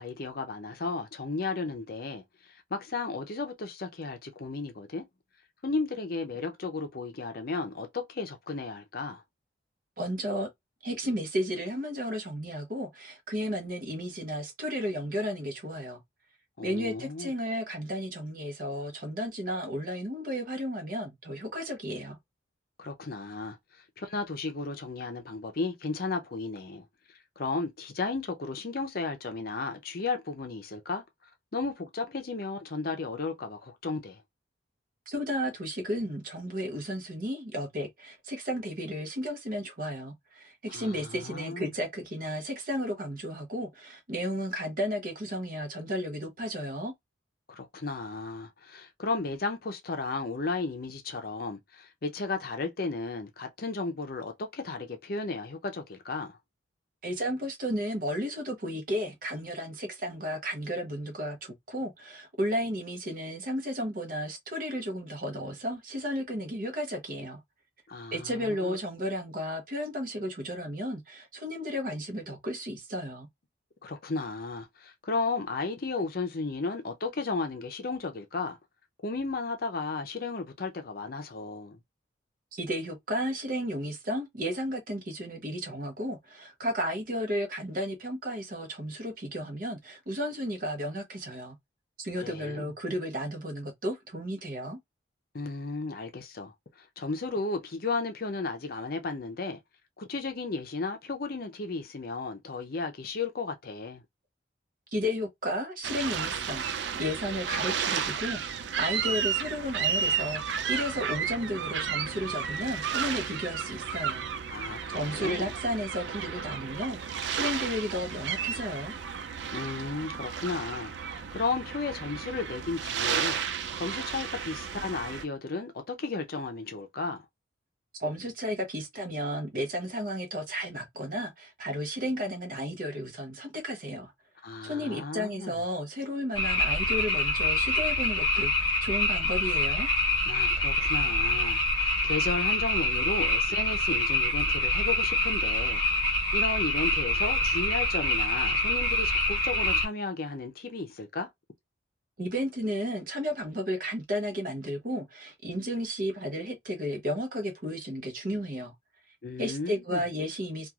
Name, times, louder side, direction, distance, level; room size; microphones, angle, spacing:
voice 1, 0.0-5.0 5.6-9.2 16.6-17.3 22.8-23.6 24.0-31.0 31.5-34.2 40.7-41.6 47.5-56.4 67.9-68.8 73.8-78.6 79.0-81.8 92.2-92.7 95.3-99.6 100.0-104.0 114.5-115.5 119.5-127.2 134.4-135.6 140.3-151.3 159.2-160.0, left 3 dB, 50° left, 0.5 m, -34 dB
voice 2, 10.0-10.5 10.8-16.0 16.6-22.2 35.1-46.9 57.0-67.4 68.1-73.3 82.5-91.6 92.0-94.8 104.9-108.4 108.8-114.3 114.9-119.0 128.0-134.1 134.6-139.9 152.2-158.7 159.4-160.7, equal, 45° right, 0.8 m, -33 dB
sound 1, 105.8-125.2, right 7 dB, 65° right, 0.4 m, -33 dB
sound 2, 136.3-149.9, left 1 dB, 25° left, 1.0 m, -26 dB
3.0 x 2.3 x 2.3 m
head